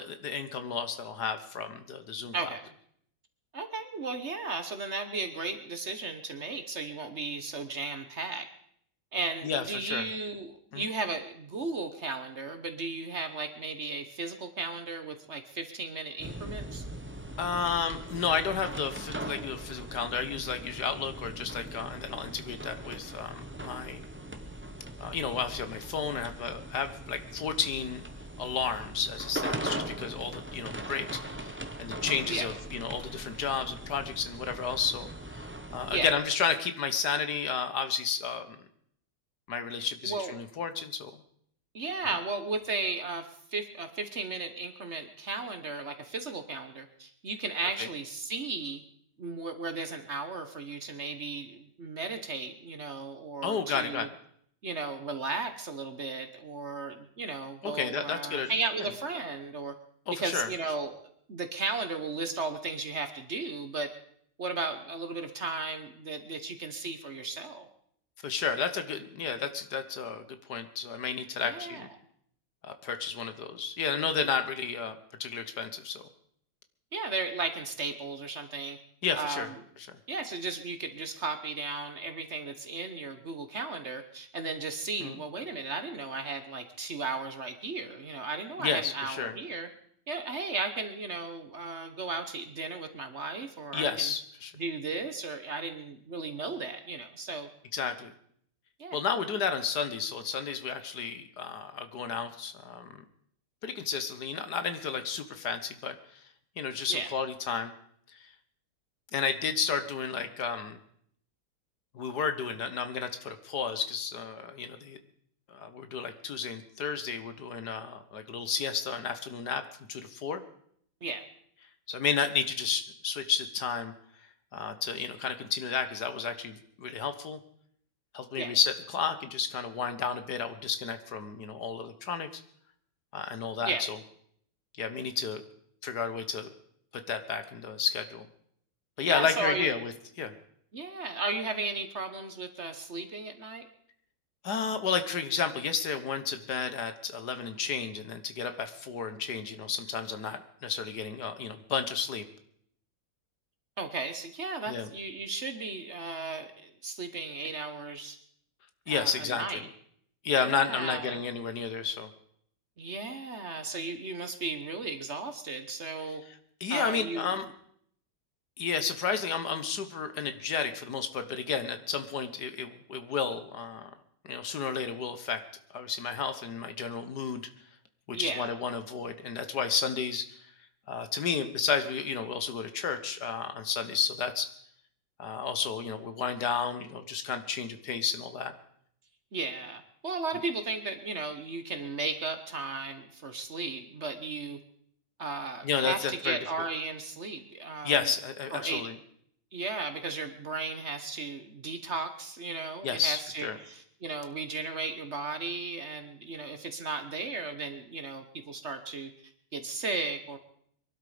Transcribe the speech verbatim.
the, the income loss that I'll have from the, the Zoom Okay. classes. Okay. Well, yeah. So then that'd be a great decision to make. So you won't be so jam packed. And Yeah, do for sure. you Mhm. you have a Google Calendar, but do you have like maybe a physical calendar with like fifteen minute increments? Um, no, I don't have the phys- like the physical calendar. I use like usually Outlook or just like, uh, and then I'll integrate that with um, my, uh, you know, obviously on my phone. I have uh, I have like fourteen alarms as it stands, just because all the you know the breaks and the changes of Yes. you know all the different jobs and projects and whatever else. So uh, again, I'm just Yes. trying to keep my sanity. Uh, obviously, s- um, my relationship is extremely Well, important. So mhm. yeah, well, with a, uh, fif- a fifteen minute increment calendar, like a physical calendar, you can Okay, actually see where, where there's an hour for you to maybe meditate, you know, or oh, got it, got to, it. you know, relax a little bit, or, you know, Okay, go that that's uh, good. hang out with a Yeah. friend, or Oh, for because, sure. you know, the calendar will list all the things you have to do. But what about a little bit of time that, that you can see for yourself? For sure. That's a good, yeah, that's that's a good point. So I may need to Yeah. actually uh, purchase one of those. Yeah, I know they're not really uh, particularly expensive. So Yeah, they're like in Staples or something. yeah, for sure, Um, for sure. yeah, so just you could just copy down everything that's in your Google Calendar and then just see, Mhm. well, wait a minute, I didn't know I had like two hours right here. You know, I didn't know I had an Yes, for hour sure. here. Yeah, hey, I can, you know, uh, go out to eat dinner with my wife, or I can Yes, for sure. do this, or I didn't really know that, you know. So Exactly. Well, yeah. now we're doing that on Sundays. So on Sundays we actually uh, are going out um, pretty consistently. Not not anything like super fancy, but you know, just some Yeah. quality time. And I did start doing like um, we were doing that. Now I'm gonna have to put a pause because uh, you know they uh, we're doing like Tuesday and Thursday. We're doing uh, like a little siesta, an afternoon nap from two to four. Yeah. So I may not need to just switch the time uh, to you know kind of continue that because that was actually really helpful. Helped me Yeah. reset the clock and just kind of wind down a bit. I would disconnect from you know all electronics uh, and all that. Yeah. So yeah, I may need to figure out a way to put that back in the schedule. But yeah, I Yeah. like So your are idea you, with yeah. yeah. Are you having any problems with uh, sleeping at night? Uh, well, like for example, yesterday I went to bed at eleven and change, and then to get up at four and change, you know, sometimes I'm not necessarily getting, uh, you know, bunch of sleep. Okay, so yeah, Yeah. that's you. You should be uh, sleeping eight hours uh, Yes, a exactly. night. Yeah, I'm not, I'm not Yeah, getting anywhere near there. So yeah. So you you must be really exhausted. So yeah, I uh, mean, you um, yeah, surprisingly, I'm, I'm super energetic for the most part. But again, at some point, it, it, it will, uh, you know, sooner or later, will affect obviously my health and my general mood, which is what I yeah, want to avoid. And that's why Sundays, uh, to me, besides we, you know, we also go to church uh, on Sundays, so that's uh, also, you know, we wind down, you know, just kind of change of pace and all that. yeah. Well, a lot of people think that, you know, you can make up time for sleep, but you uh, You know, that's have to that's very get difficult. R E M sleep um, Yes, a- a- for eight. absolutely. Yeah, because your brain has to detox, you know, it Yes, has for to, sure. you know, regenerate your body. And, you know, if it's not there, then, you know, people start to get sick, or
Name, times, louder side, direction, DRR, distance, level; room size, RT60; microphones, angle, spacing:
voice 1, 0.0-2.3 9.4-10.1 10.7-10.8 17.4-24.0 25.0-28.0 28.4-35.1 35.3-35.5 35.7-38.6 39.5-41.1 47.8-47.9 53.4-54.1 57.6-58.5 60.1-60.5 68.2-70.2 70.5-71.9 72.6-76.0 79.0-79.5 85.0-85.1 88.6-89.4 93.7-94.5 97.7-98.1 98.9-103.0 103.6-106.0 106.6-107.7 108.1-108.2 109.1-110.8 112.0-115.0 115.5-120.4 121.9-123.9 124.5-127.4 128.1-132.4 133.1-134.0 134.8-135.4 135.8-136.5 136.9-138.3 139.0-139.9 140.2-140.3 144.4-152.3 154.7-154.9 158.9-159.6 160.2-162.1 166.6-167.5 168.6-173.9 174.2-175.4 175.7-177.4 178.1-180.3 180.9-184.5 185.2-188.5 195.6-196.4 197.8-199.0 202.8-203.6, left 6 dB, 65° left, 10 dB, 1.7 m, -32 dB
voice 2, 2.3-2.7 3.5-8.5 9.1-16.8 32.3-32.5 35.9-36.1 40.0-40.3 41.7-48.8 49.2-54.1 54.6-59.7 60.1-60.9 61.3-63.9 64.4-67.7 71.4-71.9 76.9-78.8 79.1-79.6 80.1-89.7 90.1-94.1 94.5-97.5 98.8-99.0 106.9-107.1 121.0-121.2 128.4-128.5 133.6-133.8 139.1-139.7 140.7-143.6 153.8-158.2 158.9-159.7 160.3-161.2 162.8-166.2 166.7-167.3 178.1-178.5 189.3-194.6 195.2-197.9 198.5-198.9 199.5-209.1 209.5-210.4, right 3 dB, 45° right, 9 dB, 1.4 m, -35 dB
sound 1, 16.2-36.1, right 1 dB, 10° right, 0.8 m, -40 dB
23.0 x 12.0 x 5.0 m, 0.67 s
omnidirectional pair, 1.9 m